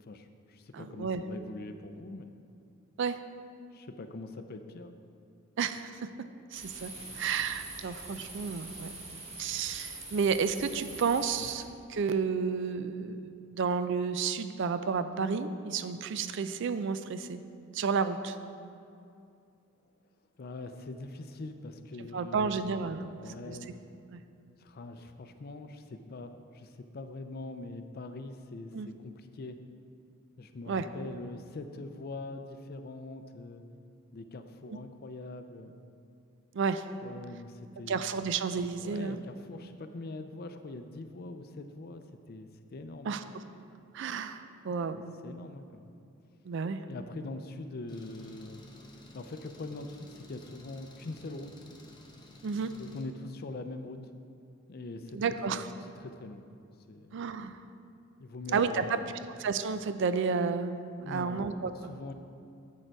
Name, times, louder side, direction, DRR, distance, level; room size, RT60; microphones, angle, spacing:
voice 1, 0.0-2.4 3.7-4.9 7.0-7.2 11.4-11.5 20.4-22.7 23.0-23.8 24.6-29.6 30.4-33.6 34.1-35.8 37.0-38.0 38.8-43.2 45.2-45.9 46.9-48.6 49.1-51.6 52.8-54.1 54.7-55.7 56.0-56.4 56.9-57.2 58.2-59.1 61.0-62.1, left 2 dB, 50° left, 8 dB, 0.4 m, -43 dB
voice 2, 0.7-1.2 3.0-3.2 5.6-5.9 6.5-8.9 9.4-17.4 17.7-18.4 22.0-23.6 24.1-24.2 28.7-28.9 30.7-30.8 34.7-34.8 36.5-36.9 37.9-39.2 43.0-43.2 43.9-45.0 46.4-46.8 52.4-52.7 55.1-55.7 57.1-57.6 58.5-59.0 59.4-60.8 61.1-61.7, right 5 dB, 60° right, 11 dB, 0.4 m, -31 dB
sound 1, 6.5-11.5, right 2 dB, 30° right, 1.2 m, -44 dB
Engine, 47.9-53.0, left 1 dB, 20° left, 0.7 m, -52 dB
7.4 x 6.6 x 4.6 m, 2.5 s
head